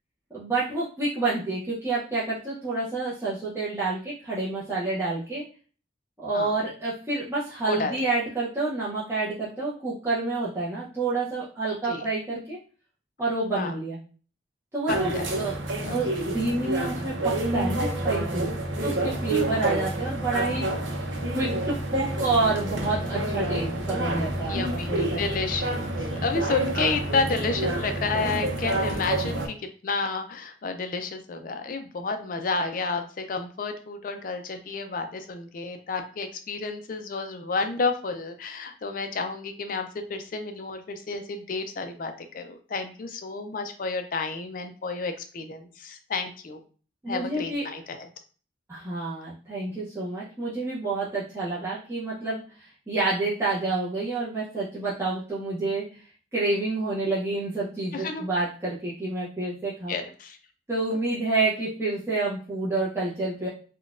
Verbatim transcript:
But वो quick बनती है क्योंकि आप क्या करते हो, थोड़ा-सा सरसों तेल डाल के, खड़े मसाले डाल के हाँ, और अ, फिर बस वो हल्दी डालते हैं। ऐड करते हो, नमक ऐड करते हो, कुकर में होता है ना, थोड़ा-सा हल्का जी, फ्राई करके और वो बना हाँ, लिया। तो वो जब अ अ, धीमी आँच में पकता है ना स्पाइसेस, तो उसके फ्लेवर आ जाते हैं और बड़ा ही क्विक टू कुक और बहुत अच्छा टेस्ट का बन जाता है आपका। Yummy, delicious. अभी सुन के ही इतना डिलिशियस लग रहा है, आई कैन इमेजिन कि कितना अ, डिलिशियस होगा। अरे बहुत मज़ा आ गया आपसे कंफर्ट फूड और कल्चर की ये बातें सुन के। तो आपके एक्सपीरियंसेस वाज़ वंडरफुल। तो मैं चाहूँगी कि मैं आपसे फिर से मिलूँ और फिर से ऐसी ढेर सारी बातें करूँ। Thank you so much for your time and for your experience. Thank you. Have a मुझे ग्रेट भी नाइट अहेड। हाँ, थैंक यू सो मच। मुझे भी बहुत अच्छा लगा कि मतलब यादें ताज़ा हो गई, और मैं सच बताऊँ तो मुझे क्रेविंग होने लगी इन सब चीज़ों की बात करके कि मैं फिर से खाऊँ। यस। तो उम्मीद है कि फिर से हम फूड और कल्चर पे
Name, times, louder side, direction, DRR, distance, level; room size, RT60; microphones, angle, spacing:
voice 1, 0.3-5.4 6.2-12.6 13.2-14.0 14.7-15.6 15.9-18.5 18.8-20.6 20.9-21.1 21.3-25.3 26.4-26.6 47.0-47.6 48.7-55.8 56.3-59.9 60.7-63.5, right 3 dB, 15° right, -9 dB, 0.7 m, -28 dB
voice 2, 14.9-15.3 15.8-16.0 18.7-18.9 19.5-19.7 19.9-20.1 24.5-29.6 29.8-46.6 47.1-48.1 57.9-58.3 59.9-60.4, left 4 dB, 45° left, 7 dB, 0.4 m, -31 dB
sound 1, 14.9-29.5, right 1 dB, 75° right, 0.7 m, -28 dB
3.8 x 2.2 x 2.4 m, 0.39 s
head